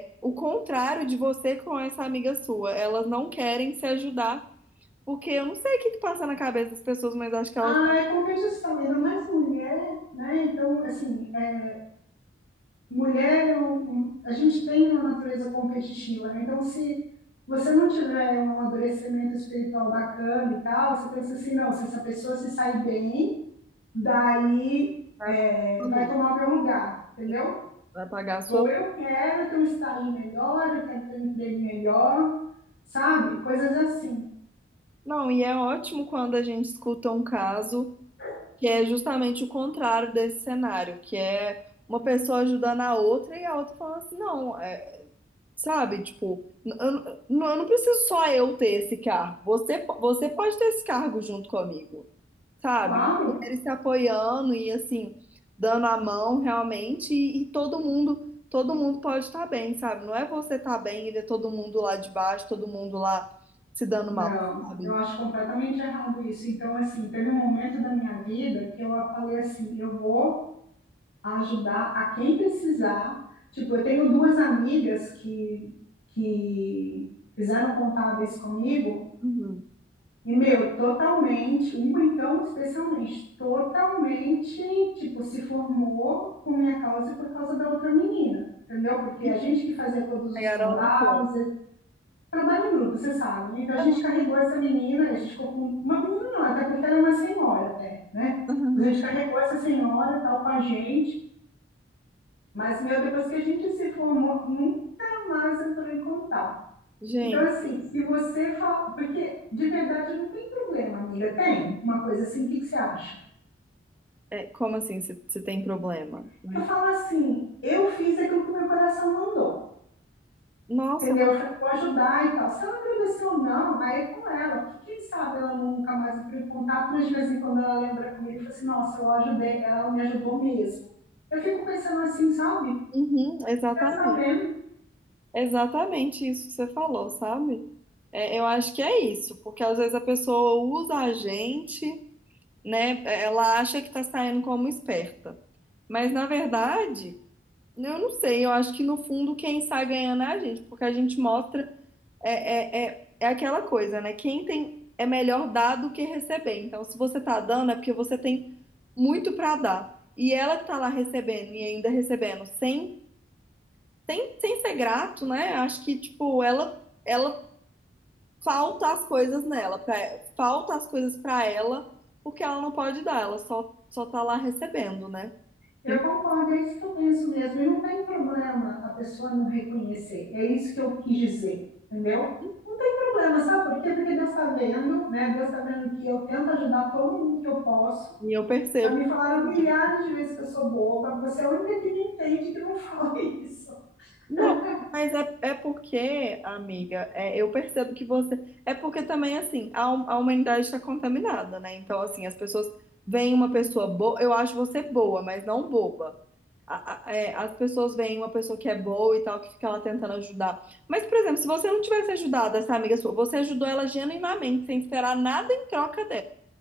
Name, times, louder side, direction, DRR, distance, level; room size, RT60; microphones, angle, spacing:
voice 1, 0.0-4.4 5.1-7.7 25.2-25.4 25.8-26.1 27.9-28.6 35.1-37.9 38.6-41.6 41.9-45.1 45.6-52.0 52.6-53.1 53.4-55.1 55.6-58.2 58.5-63.3 63.8-64.3 64.6-64.9 79.2-79.6 89.2-89.3 90.3-91.3 93.8-94.0 98.5-98.9 107.0-107.4 114.3-116.6 120.7-121.1 132.9-134.2 135.3-137.6 138.1-142.0 142.6-145.4 145.9-147.2 147.8-151.7 152.2-154.7 155.0-158.5 159.0-159.9 160.2-162.9 164.1-166.8 167.1-167.4 168.4-171.8 172.2-175.3 175.9-176.0 182.4-182.6 188.2-189.0 189.3-189.6 194.3-194.5 194.9-202.7 203.1-206.1 206.7-210.6 210.9-216.2, right 1 dB, 10° right, 6 dB, 1.2 m, -27 dB
voice 2, 7.6-11.7 12.9-16.9 17.5-23.3 23.9-24.9 25.3-27.5 28.5-32.3 32.9-34.2 38.2-38.4 52.8-53.3 64.1-70.3 71.2-73.1 73.5-75.0 75.2-75.6 76.2-77.0 77.4-79.0 80.2-87.0 87.3-88.4 88.7-91.4 92.3-98.3 98.8-101.1 102.5-104.7 105.0-106.5 107.3-113.2 116.5-119.5 121.0-124.6 124.9-130.7 131.3-132.7 133.8-134.5 175.8-176.6 176.9-181.6 181.9-182.2 182.6-187.9 188.8-190.3 190.5-193.3 194.4-194.7, left 1 dB, 90° left, -5 dB, 7.6 m, -25 dB
15.5 x 14.5 x 5.1 m, 0.66 s
head